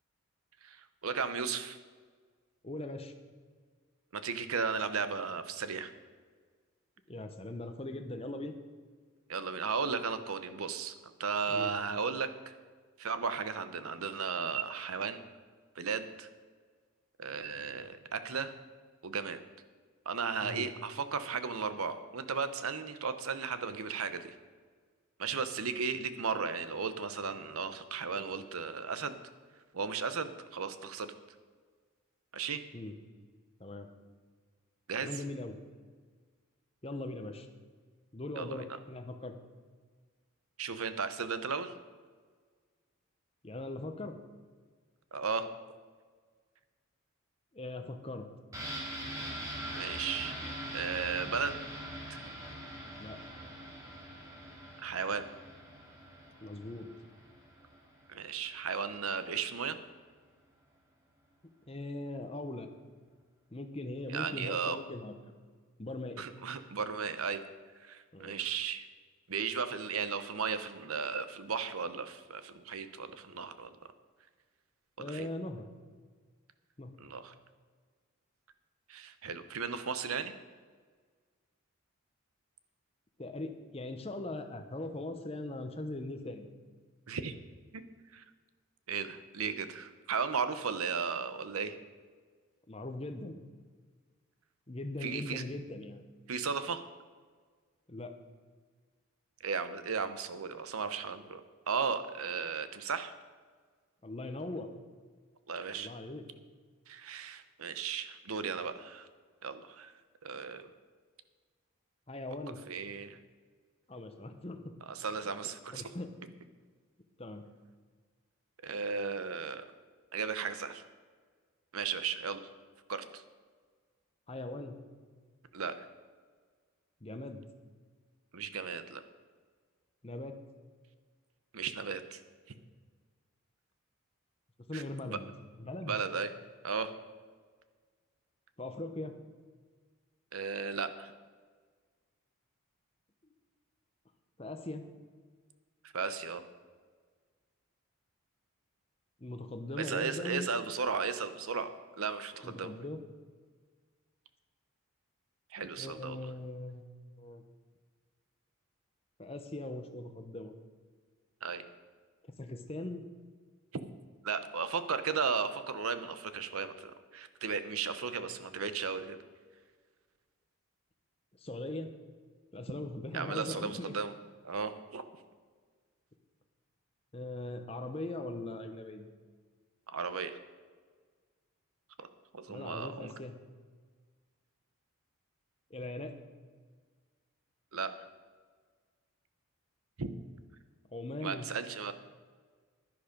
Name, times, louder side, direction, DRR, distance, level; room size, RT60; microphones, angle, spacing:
voice 1, 0.6-1.8 4.1-5.9 9.3-12.3 13.0-15.2 15.8-16.3 17.2-18.5 19.0-19.4 20.1-24.4 25.2-29.2 29.7-31.1 32.3-32.6 34.9-35.2 38.4-38.6 40.6-41.7 45.1-45.5 49.7-50.3 50.7-51.6 52.1-52.2 54.8-55.2 58.1-59.8 64.1-64.8 66.2-67.4 67.8-68.9 69.3-73.7 75.0-75.3 77.0-77.3 78.9-80.3 87.1-87.3 87.7-87.8 88.1-88.2 88.9-91.7 95.0-95.4 96.3-96.8 99.4-101.4 101.7-103.1 105.5-105.9 106.9-109.1 109.4-109.9 110.2-110.7 112.7-113.2 114.9-115.8 118.6-119.6 120.1-120.8 121.7-122.4 122.9-123.2 125.5-125.8 128.3-129.0 131.5-132.2 134.7-135.2 135.8-136.3 136.6-136.9 140.3-141.1 145.9-146.5 149.8-152.7 155.5-156.2 161.4-161.6 164.2-169.2 173.1-174.1 174.4-175.0 179.9-180.4 182.0-182.1 182.3-183.1 187.7-187.9 190.0-190.1 191.2-191.9, right 5 dB, 85° right, 11 dB, 0.8 m, -35 dB
voice 2, 2.6-3.1 7.1-8.6 11.5-11.7 20.4-20.7 32.7-33.0 33.6-33.9 35.0-35.6 36.8-37.5 38.1-39.4 43.4-44.2 47.5-48.3 53.0-53.2 56.4-56.9 61.7-62.7 63.5-65.1 65.8-66.3 68.1-68.4 75.0-75.7 76.8-77.0 83.2-86.5 92.7-93.4 94.7-96.0 97.9-98.1 104.0-104.7 105.7-106.3 112.1-112.6 113.9-114.7 115.7-116.1 117.2-117.5 124.3-124.8 127.0-127.4 130.0-130.4 134.7-135.3 135.6-136.0 138.6-139.2 144.4-144.8 149.2-150.5 152.4-153.0 155.8-157.4 159.2-160.5 162.4-163.0 171.3-171.9 172.5-173.9 177.1-179.1 182.5-183.4 185.7-186.2 190.9-191.5, left 2 dB, 25° left, 7 dB, 0.9 m, -40 dB
sound 1, 48.5-58.2 58.5-58.6, equal, 15° right, 2.3 m, -43 dB
11.0 x 10.5 x 5.1 m, 1.5 s
head